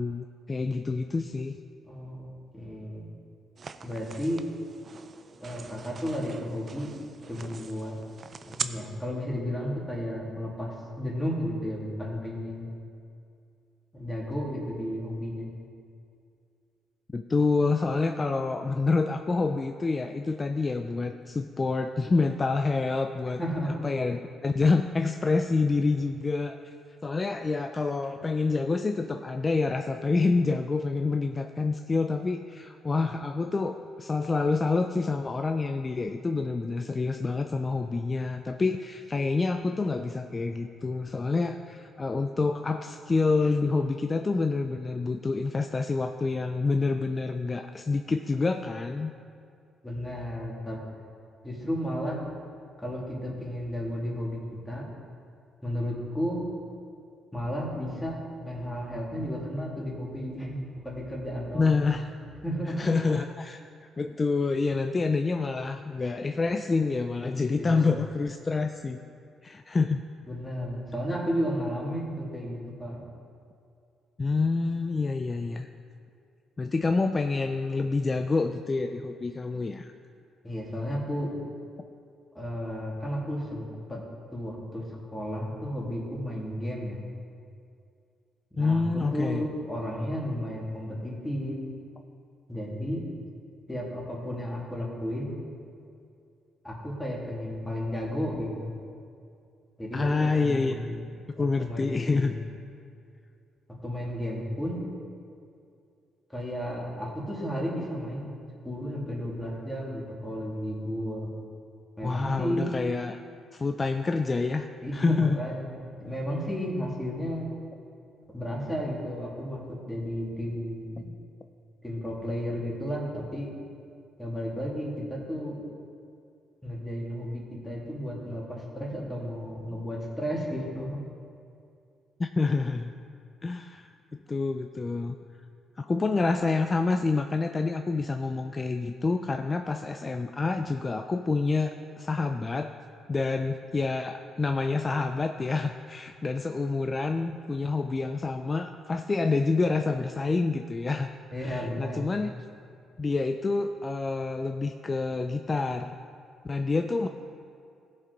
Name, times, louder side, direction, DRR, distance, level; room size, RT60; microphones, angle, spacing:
voice 1, 0.0-1.5 17.1-23.4 23.7-26.7 27.0-49.1 61.5-62.0 62.8-63.6 64.0-69.0 69.4-70.0 74.2-75.7 76.6-79.9 88.6-89.4 99.9-100.9 101.4-102.4 112.0-113.2 113.5-115.4 132.2-132.9 133.4-133.9 134.3-135.2 135.8-142.7 143.1-151.1 151.4-152.3 153.0-155.9 156.4-157.1, left 3 dB, 30° left, 6 dB, 0.4 m, -27 dB
voice 2, 1.9-2.3 2.5-3.1 3.8-4.4 5.4-6.9 7.3-7.9 8.6-12.7 13.9-15.5 23.4-23.7 49.8-50.8 51.4-52.2 52.8-54.4 54.6-54.8 55.6-56.4 57.3-61.9 62.4-62.8 67.6-68.0 70.3-73.0 80.4-81.3 82.3-84.0 84.3-87.0 88.5-91.6 92.5-93.0 93.7-95.3 96.6-98.7 99.8-101.0 101.4-102.5 103.8-104.8 106.3-108.3 108.6-111.3 112.0-112.7 114.8-115.7 116.0-117.5 118.3-121.1 121.8-123.5 124.2-125.6 126.6-131.0 151.3-152.0, equal, 10° left, -4 dB, 2.6 m, -33 dB
sound 1, 3.6-8.6, right 5 dB, 45° right, 0.4 m, -41 dB
15.5 x 5.5 x 4.0 m, 2.4 s
cardioid pair, 90°, 0 cm